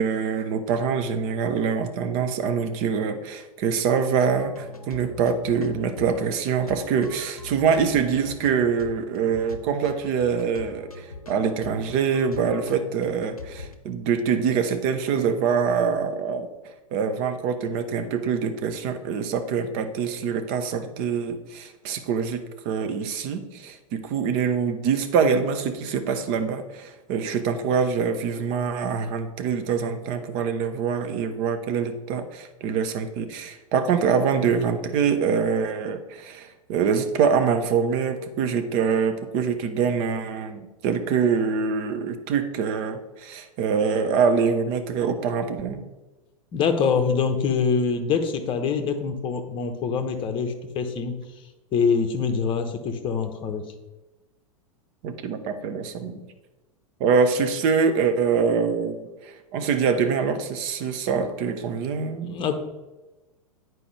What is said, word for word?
Euh, nos parents en général ont tendance à nous dire euh, que ça va pour ne pas te mettre la pression parce que souvent ils se disent que euh, comme toi tu es à l'étranger, bah, le fait euh, de te dire certaines choses va, euh, va encore te mettre un peu plus de pression et ça peut impacter sur ta santé psychologique euh, ici. Du coup, ils ne nous disent pas réellement ce qui se passe là-bas. Euh, Je t'encourage euh, vivement à rentrer de temps en temps pour aller les voir et voir quel est l'état de leur santé. Par contre, avant de rentrer, euh, euh, n'hésite pas à m'informer pour que je te, pour que je te donne euh, quelques euh, trucs euh, euh, à les remettre aux parents pour moi. D'accord, donc euh, dès que c'est calé, dès que mon, pro- mon programme est calé, je te fais signe et tu me diras ce que je dois rentrer avec. Ok, bah parfait, bah, ça marche. Euh, sur ce, euh, on se dit à demain alors si, si ça te convient. Ah,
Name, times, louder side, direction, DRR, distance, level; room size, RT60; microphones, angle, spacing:
voice 1, 0.0-16.5 16.9-45.8 55.0-56.2 57.0-62.4, right 6 dB, 40° right, 8 dB, 0.8 m, -24 dB
sound 1, 4.1-13.8, left 3 dB, 90° left, 0.6 m, -42 dB
voice 2, 46.5-51.2 51.7-53.6 62.2-62.6, left 5 dB, 30° left, 7 dB, 0.8 m, -24 dB
9.6 x 4.5 x 3.2 m, 1.1 s
figure-of-eight pair, 90°, 18 cm